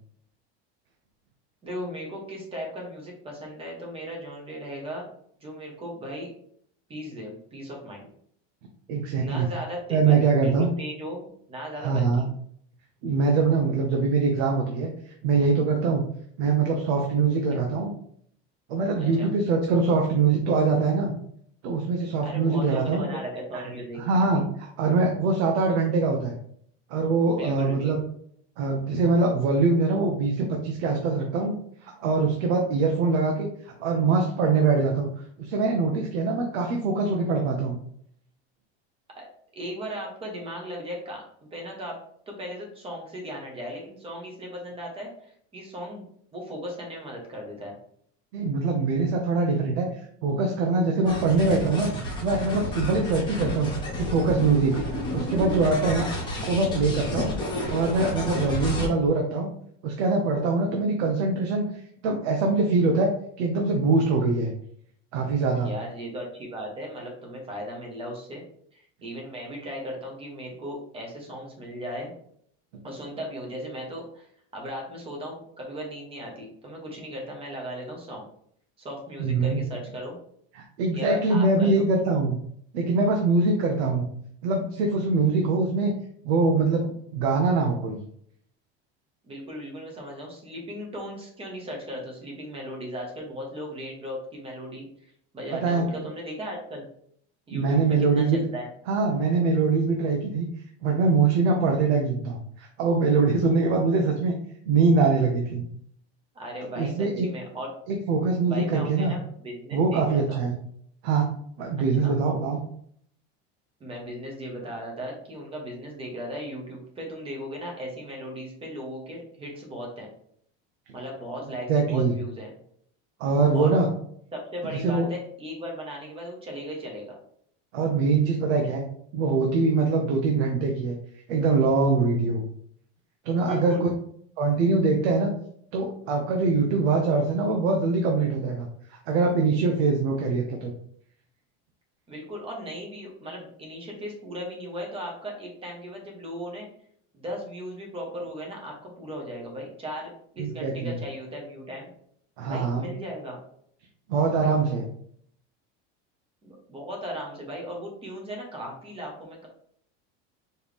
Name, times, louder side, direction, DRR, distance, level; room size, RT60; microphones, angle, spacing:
voice 1, 1.6-5.1 5.4-6.3 6.9-8.0 9.1-12.3 17.5-17.6 19.0-19.3 22.2-24.0 27.4-27.9 39.2-39.3 39.5-41.2 41.5-42.0 42.3-46.0 46.3-47.7 65.6-68.4 68.7-72.1 72.8-74.3 74.5-78.3 78.8-80.2 80.9-81.8 89.2-96.9 97.5-98.7 106.3-107.7 108.4-110.4 111.8-112.1 113.8-120.1 120.9-122.5 123.5-123.7 124.3-127.2 133.4-133.8 142.1-146.7 147.1-151.9 152.5-153.4 156.4-159.5, equal, 15° right, -1 dB, 1.2 m, -37 dB
voice 2, 8.9-9.5 9.9-10.7 11.8-12.2 13.0-14.9 15.2-16.0 16.4-17.9 18.7-21.1 21.6-23.1 23.5-23.6 24.0-26.3 26.9-28.0 28.6-31.5 31.8-35.1 35.4-37.8 48.3-49.9 50.2-53.7 54.0-57.3 57.7-59.5 59.8-61.7 62.0-63.1 63.4-64.5 65.1-65.7 79.2-79.6 80.5-82.4 82.7-84.1 84.4-85.9 86.2-88.0 95.5-95.9 97.5-98.4 98.9-100.5 100.8-104.3 104.6-105.6 106.8-107.3 107.9-109.1 109.7-110.6 111.0-111.3 111.6-112.6 121.7-122.1 123.2-123.9 124.7-125.1 127.7-128.8 129.1-131.0 131.3-132.4 133.2-133.9 134.4-135.4 135.7-140.7 150.4-151.0 152.4-152.9 154.1-154.9, right 4 dB, 80° right, 1 dB, 0.9 m, -23 dB
sound 1, 51.0-58.9, left 1 dB, 15° left, 1.2 m, -31 dB
4.5 x 3.3 x 3.5 m, 0.66 s
cardioid pair, 165°, 33 cm